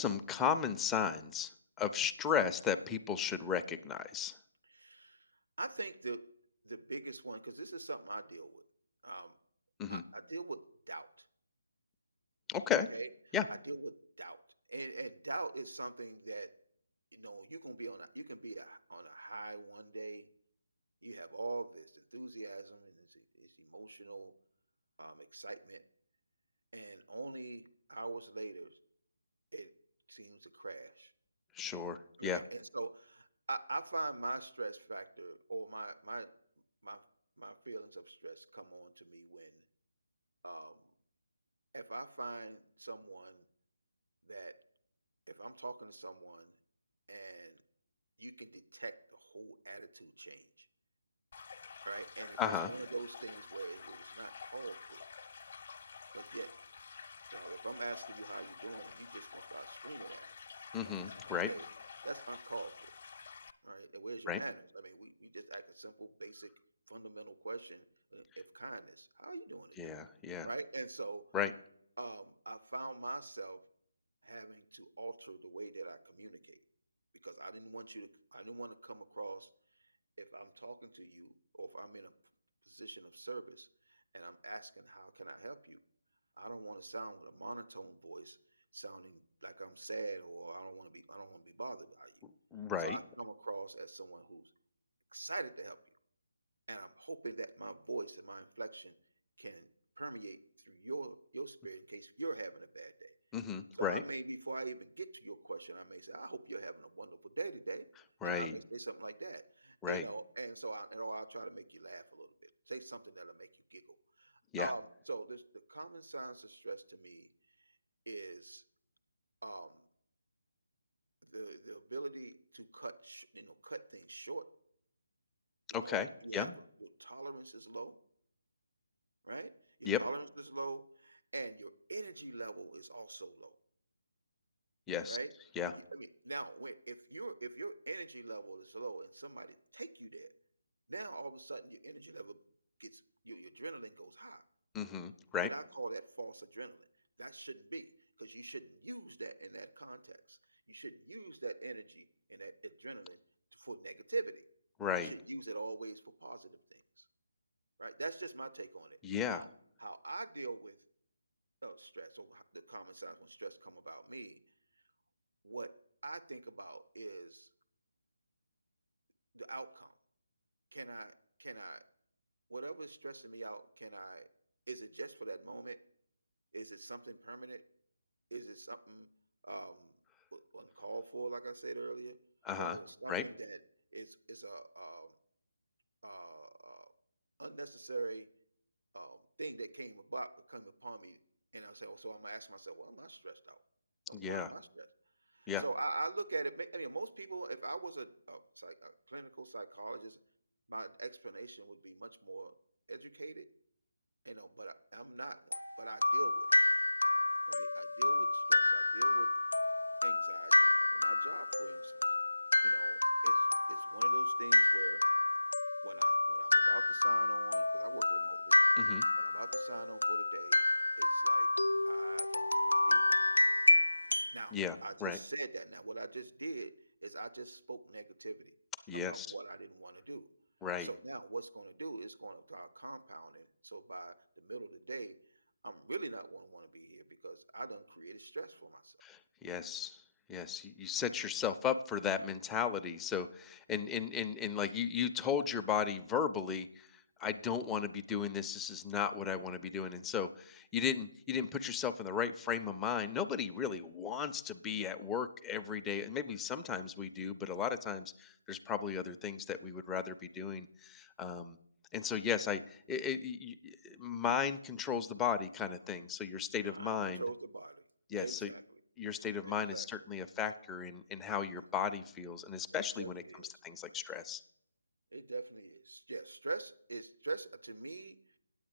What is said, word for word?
Some common signs of stress that people should recognize. I think the the biggest one, because this is something I deal with. Um, I, Mhm. I deal with doubt. Okay. Okay, Yeah. I deal with doubt, and and doubt is something that you know you can be on a you can be a, on a high one day. You have all this enthusiasm and this, this emotional um, excitement, and only hours later it seems to crash. Sure. Yeah. Right, and so I, I find my stress factor or my my my my feelings of stress come on to me when um if I find someone that if I'm talking to someone and you can detect the whole attitude change, right? And it's just Uh-huh. one of those things where it, it's not powerful, but yet you know, if I'm asking you how you doing, you just want to start screaming at me. Mhm. Right. Okay, that's uncalled for. All right, and where's your Right. manners? I mean, we, we just ask a simple, basic, fundamental question uh, of kindness. How are you doing today? Yeah. Yeah. Right, and so Right. um, I found myself having to alter the way that I communicate because I didn't want you to. I didn't want to come across if I'm talking to you or if I'm in a position of service and I'm asking how can I help you. I don't want to sound with a monotone voice, sounding like I'm sad or I don't want to be. I don't want to be bothered by you. So I Right. come across as someone who's excited to help you. And I'm hoping that my voice and my inflection can permeate through your your spirit in case you're having a bad day. Mhm. So I Right. may, before I even get to your question, I may say, I hope you're having a wonderful day today. And I may Right. say something like that, you Right. know, and so I, and or I'll try to make you laugh a little bit, say something that'll make you giggle. Yeah. Um, so this, the common signs of stress to me is um, the the ability to cut, sh- you know, cut things short. Okay. You have Yeah. your tolerance is low, right? Your Yep. tolerance is low, and your energy level is also low, Yes. right? Yeah. Y- I mean, now when if your if your energy level is low and somebody take you there, now all of a sudden your energy level gets your, your adrenaline goes high, Mhm. and Right. I call that false adrenaline. That shouldn't be because you shouldn't use that in that context. You shouldn't use that energy and that adrenaline for negativity. You Right. should use it always for positive things, right? That's just my take on it. Now, Yeah. how I deal with uh, stress or ho- the common signs when stress come about me, what I think about is the outcome. Can I, can I, whatever is stressing me out, can I, is it just for that moment? Is it something permanent? Is it something um, u- uncalled for, like I said earlier? Or Uh-huh. is it Right. something that is, is a, um, uh, uh, unnecessary um, thing that came about come upon me, and I say, "Oh, so I'm gonna ask myself, why am I stressed out? Why, why am Yeah. I stressed?" Yeah. So I, I look at it. ma- I mean, most people, if I was a, a, psych, a clinical psychologist, my explanation would be much more educated, you know. But I, I'm not one. But I deal with it, right? I deal with stress. I deal with anxiety. In my job, for instance, you know, it's it's one of those things where when I when I'm about to sign on, because I work remotely, Mhm. when I'm about to sign on for the day, it's like I don't want to be here. Now, Yeah. I Right. just said that. Now, what I just did is I just spoke negativity about Yes. what I didn't want to do. Right. So now what's going to do is going to start compounding. So by the middle of the day, I'm really not going to want to be here because I done created stress for myself. Yes. Yes. You, you set yourself up for that mentality. So and and and and like you you told your body verbally, I don't want to be doing this. This is not what I want to be doing. And so you didn't you didn't put yourself in the right frame of mind. Nobody really wants to be at work every day. And maybe sometimes we do, but a lot of times there's probably other things that we would rather be doing. Um and so yes, I it, it, y- y- mind controls the body kind of thing. So your state of Mind mind. controls the body. Yes, so Exactly. your state of mind is Exactly. certainly a factor in in how your body feels, and It especially when it definitely comes to is. things like stress. It definitely is. Yeah, stress is stress uh, to me.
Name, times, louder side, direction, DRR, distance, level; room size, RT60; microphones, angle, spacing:
voice 1, 0.0-1.5 1.8-4.4 9.8-10.0 12.5-12.9 13.3-13.5 31.5-32.4 52.4-52.7 60.7-61.5 64.3-64.4 69.8-70.5 71.3-71.5 92.5-93.0 103.3-104.0 108.2-108.6 109.8-110.1 114.5-114.7 125.7-126.5 129.9-130.0 134.9-135.2 135.6-135.7 144.7-145.5 154.8-155.1 159.0-159.4 182.4-182.8 183.1-183.2 194.1-194.5 195.5-195.6 218.8-219.0 224.5-224.8 225.0-225.2 228.9-229.3 230.6-230.9 239.0-240.0 240.3-261.6 261.9-267.2 268.1-268.5 269.0-273.2 273.6-274.4, left 7 dB, 10° left, 8 dB, 0.4 m, -35 dB
voice 2, 4.7-5.3 5.6-6.2 6.6-8.6 9.0-9.3 9.9-11.3 12.9-13.1 13.5-14.4 14.7-16.5 17.1-20.3 21.0-24.3 25.0-25.8 26.7-28.8 29.5-29.7 30.1-31.1 32.2-36.3 36.8-37.0 37.4-39.6 40.4-40.8 41.7-43.4 44.2-44.6 45.3-46.5 47.1-47.6 48.2-50.7 51.8-55.0 56.1-56.5 57.3-60.2 61.3-61.6 62.0-62.9 63.6-66.5 66.9-67.8 68.1-69.8 70.4-71.2 72.0-73.6 74.2-76.6 77.2-79.5 80.2-82.1 82.7-85.8 86.4-88.4 88.7-92.1 92.8-94.4 95.1-95.8 96.7-98.9 99.4-99.7 100.0-103.1 103.8-107.9 108.2-114.3 114.6-115.4 115.7-117.3 118.1-118.6 119.4-119.8 121.2-124.5 125.7-126.5 126.8-128.0 129.2-129.5 129.8-133.5 135.1-135.3 135.7-140.3 140.9-142.4 142.8-144.4 145.4-146.8 147.2-147.9 148.2-150.4 150.7-153.2 153.5-154.4 155.0-157.0 157.8-159.0 159.3-159.5 159.8-160.8 161.6-164.4 165.4-165.7 166.0-167.5 169.3-169.9 170.7-171.1 171.4-171.8 172.5-174.3 174.7-175.8 176.5-177.6 178.3-179.1 179.4-179.9 180.3-182.2 182.6-183.6 183.9-185.1 186.0-186.9 187.4-188.3 188.9-191.2 191.5-193.6 194.1-194.9 195.3-200.2 200.7-202.5 202.9-203.5 204.2-206.5 207.5-209.3 210.0-211.9 212.6-215.0 215.8-218.6 219.2-220.6 221.0-221.5 221.9-223.2 224.3-224.6 224.8-226.7 227.0-228.5 229.0-230.3 230.8-235.2 235.6-239.0 266.6-267.8 268.1-268.8 269.4-269.9 271.6-271.7 272.7-273.5 275.1-278.2, right 3 dB, 75° right, 11 dB, 0.6 m, -44 dB
sound 1, 51.3-63.5, left 5 dB, 45° left, 0.7 m, -50 dB
sound 2, 205.5-224.4, left 2 dB, 90° left, 0.4 m, -29 dB
8.8 x 8.6 x 5.1 m, 0.67 s
figure-of-eight pair, 150°, 0 cm